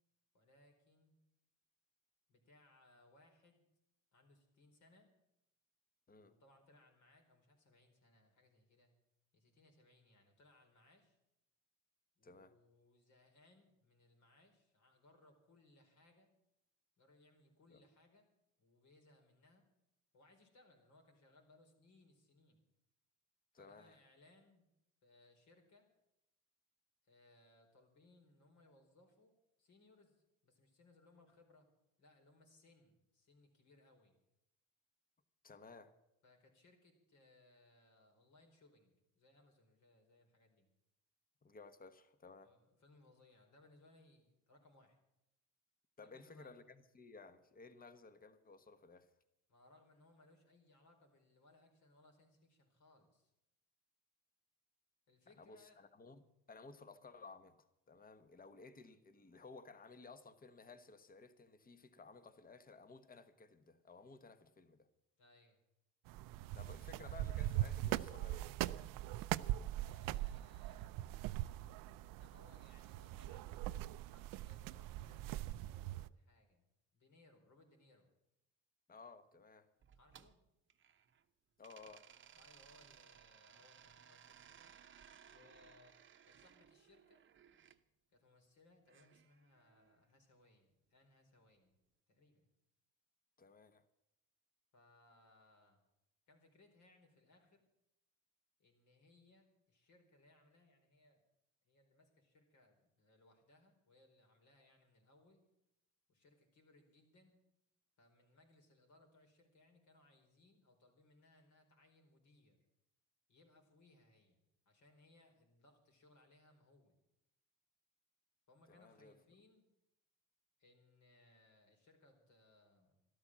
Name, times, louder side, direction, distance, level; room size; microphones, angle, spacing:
voice 1, 0.3-1.2 2.3-3.6 4.1-5.1 6.1-9.0 9.3-11.2 12.2-16.3 17.0-18.3 18.6-19.7 20.1-22.6 23.5-24.7 25.0-25.9 27.0-31.7 32.0-34.2 36.2-40.7 42.4-45.0 46.0-46.6 49.5-53.3 55.1-55.8 65.2-65.6 69.4-70.9 72.1-76.6 76.9-78.1 79.9-80.4 82.4-84.8 85.3-85.9 86.2-87.2 88.1-91.7 92.1-92.5 94.7-95.8 96.3-97.6 98.6-101.2 101.6-105.4 106.1-107.4 108.0-112.6 113.3-114.4 114.6-117.0 118.5-119.7 120.6-122.9, left 2 dB, 60° left, 4.6 m, -68 dB
voice 2, 12.2-12.6 17.7-17.8 23.5-24.0 35.4-35.9 41.4-42.5 46.0-49.1 55.3-64.9 66.5-68.5 78.9-79.7 81.6-82.0 93.4-93.8 118.7-119.1, left 4 dB, 25° left, 1.2 m, -57 dB
sound 1, 66.1-76.1, right 15 dB, 80° right, 0.5 m, -41 dB
sound 2, 79.8-81.2 81.6-87.8 88.9-90.0, right 8 dB, 35° right, 0.9 m, -62 dB
13.0 x 13.0 x 7.5 m
cardioid pair, 110°, 33 cm